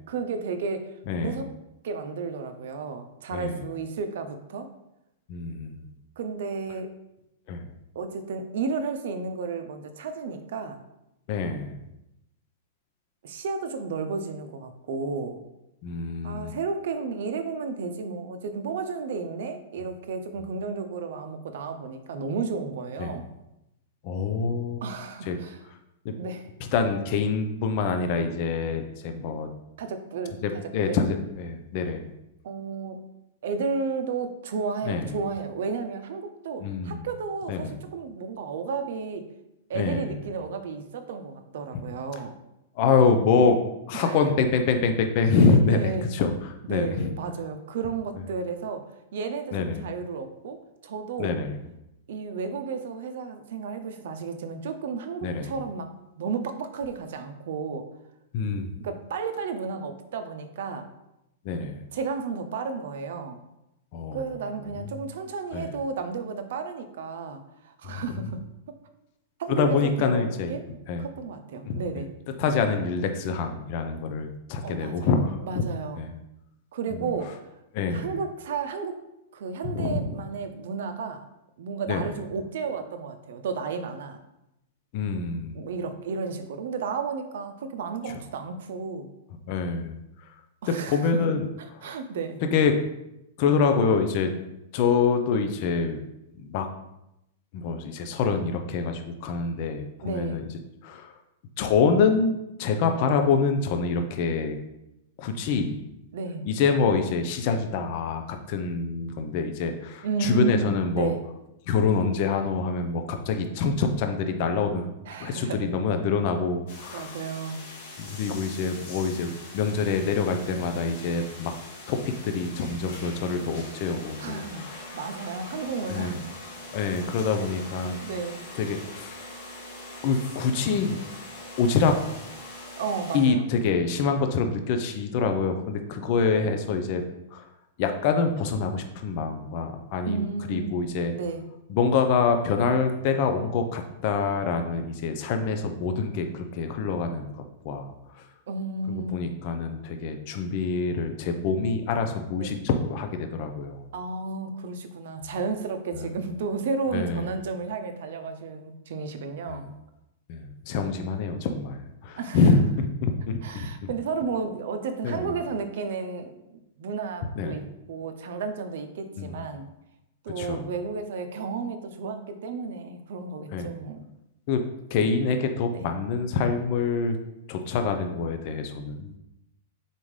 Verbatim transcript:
그게 되게 네. 무섭게 만들더라고요. 잘할 네. 수 있을까부터. 음. 근데 네. 어쨌든 일을 할 수 있는 거를 먼저 찾으니까 네. 시야도 좀 넓어지는 것 같고 음. 아 새롭게 일해보면 되지 뭐 어쨌든 뽑아주는 데 있네? 이렇게 조금 긍정적으로 마음 먹고 나와보니까 너무 좋은 거예요. 네. 오, 이제 네. 비단 개인뿐만 아니라 이제 이제 뭐 가족들, 이제 가족들. 네, 자제, 네, 네네. 어, 애들도 좋아해요, 네. 좋아해요. 왜냐면 한국도 음. 학교도 네. 사실 조금 뭔가 억압이 애들이 네. 느끼는 억압이 있었던 것 같더라고요. 아유 뭐 학원 뺑뺑뺑뺑뺑뺑 네네 네. 그쵸. 네. 네 맞아요. 그런 것들에서 얘네도 좀 자유를 얻고 저도 네네. 이 외국에서 회사 생활 해보셔서 아시겠지만 조금 한국처럼 네네. 막 너무 빡빡하게 가지 않고 음. 그러니까 빨리빨리 문화가 없다 보니까 네네. 제가 항상 더 빠른 거예요. 어. 그래서 나는 그냥 조금 천천히 네. 해도 남들보다 빠르니까 그러다 보니까는 이제 네. 컸던 것 같아요. 네네. 뜻하지 않은 릴렉스함이라는 거를 찾게 어, 되고 맞아요. 맞아요. 네. 그리고 네. 한국 사 한국 그 현대만의 문화가 뭔가 네. 나를 좀 옥죄어 왔던 것 같아요. 너 나이 많아. 음. 뭐 이런 이런 식으로. 근데 나와보니까 그렇게 많은 것 같지도 않고. 네. 근데 보면은 네. 되게 그러더라고요. 이제 저도 이제 막 뭐 이제 서른 이렇게 해가지고 가는데 보면은 네. 이제 저는 제가 바라보는 저는 이렇게 굳이 네. 이제 뭐 이제 시작이다 같은 건데 이제 음. 주변에서는 뭐 네. 결혼 언제 하노 하면 뭐 갑자기 청첩장들이 날라오는 횟수들이 너무나 늘어나고 맞아요. 그리고 이제 뭐 이제 명절에 내려갈 때마다 이제 막 토픽들이 점점 더 저를 더 옥죄어오고 맞아요. 한국 문화. 네. 네, 그러다 보니까 네. 되게 그, 굳이 오지랖이 어, 되게 심한 것처럼 느껴지더라고요. 근데 그거에 해서 이제 약간은 벗어나고 싶은 마음과 아니 음, 그리고 이제 네. 뭔가가 변할 때가 온 것 같다라는 이제 삶에서 모든 게 그렇게 흘러가는 것과 음. 그거 보니까는 되게 준비를 제 몸이 알아서 무의식적으로 하게 되더라고요. 아 그러시구나. 자연스럽게 지금 또 새로운 네. 전환점을 향해 달려가시는 중이시군요. 네. 새엄지만해요 정말. 근데 서로 뭐 어쨌든 네. 한국에서 느끼는 문화도 네. 있고 장단점도 있겠지만 음. 또 그쵸. 외국에서의 경험이 또 좋았기 때문에 그런 거겠죠. 네. 그 개인에게 더 네. 맞는 삶을 쫓아가는 거에 대해서는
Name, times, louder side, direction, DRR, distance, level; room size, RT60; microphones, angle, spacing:
voice 1, 0.1-1.5 1.8-4.7 6.2-6.9 7.9-10.8 13.2-15.4 16.2-23.2 24.8-25.6 26.1-26.4 29.8-30.6 30.9-31.0 32.4-33.0 33.4-39.2 39.7-42.4 43.9-44.2 45.6-46.1 46.6-48.8 49.1-50.6 50.8-51.4 52.1-55.9 56.2-57.9 58.8-60.9 61.9-63.4 64.1-67.4 67.6-68.4 69.4-70.6 71.0-72.1 74.6-75.1 75.4-76.0 76.7-77.4 77.9-79.1 79.3-81.3 81.6-84.2 85.5-89.1 90.6-91.2 91.6-92.4 100.0-100.4 106.1-106.5 110.0-111.2 115.1-115.7 116.9-117.6 124.2-126.2 128.0-128.4 132.8-133.4 136.3-136.5 140.1-140.8 141.1-141.4 148.5-149.3 152.4-152.5 153.9-159.6 162.2-162.4 163.4-169.6 170.2-174.0 175.7-175.9, right 5 dB, 70° right, 8 dB, 0.5 m, -32 dB
voice 2, 1.1-1.4 3.3-3.6 5.3-5.8 7.5-7.7 11.3-11.7 15.8-16.6 23.0-23.2 24.0-24.8 25.2-25.4 26.0-26.1 26.6-29.5 30.4-32.1 34.8-35.2 36.6-37.1 37.5-37.8 39.7-40.1 41.7-41.8 42.8-43.6 43.9-47.1 49.5-49.8 51.2-51.6 55.2-55.5 58.3-58.7 61.4-61.8 63.9-64.3 64.8-64.9 65.5-65.7 67.9-68.0 69.5-70.5 70.9-71.1 71.6-72.0 72.4-75.4 76.0-76.2 76.9-77.1 77.7-78.2 79.6-80.1 81.9-82.0 84.9-85.6 88.1-88.2 89.5-90.0 90.7-91.4 91.8-91.9 92.5-92.7 93.4-94.3 94.7-96.0 96.3-96.7 97.5-100.4 100.8-101.1 101.6-102.3 102.6-104.6 105.2-105.8 106.4-111.1 111.7-114.9 115.2-117.2 118.0-121.5 121.9-124.9 125.9-126.2 126.7-128.0 128.6-129.2 130.0-131.0 131.6-131.9 133.1-137.0 137.3-137.5 137.8-141.1 141.7-148.3 148.9-153.8 155.2-155.4 155.9-156.2 156.9-157.3 159.5-159.7 160.3-163.7 165.0-165.3 167.4-167.6 169.2-169.4 170.4-170.7 173.5-173.7 174.5-174.6 174.9-177.2 177.5-179.1, left 5 dB, 50° left, 6 dB, 0.5 m, -26 dB
sound 1, 116.7-133.2, left 2 dB, 70° left, 1.4 m, -42 dB
4.0 x 3.6 x 3.2 m, 0.88 s
hypercardioid pair, 120°, 0 cm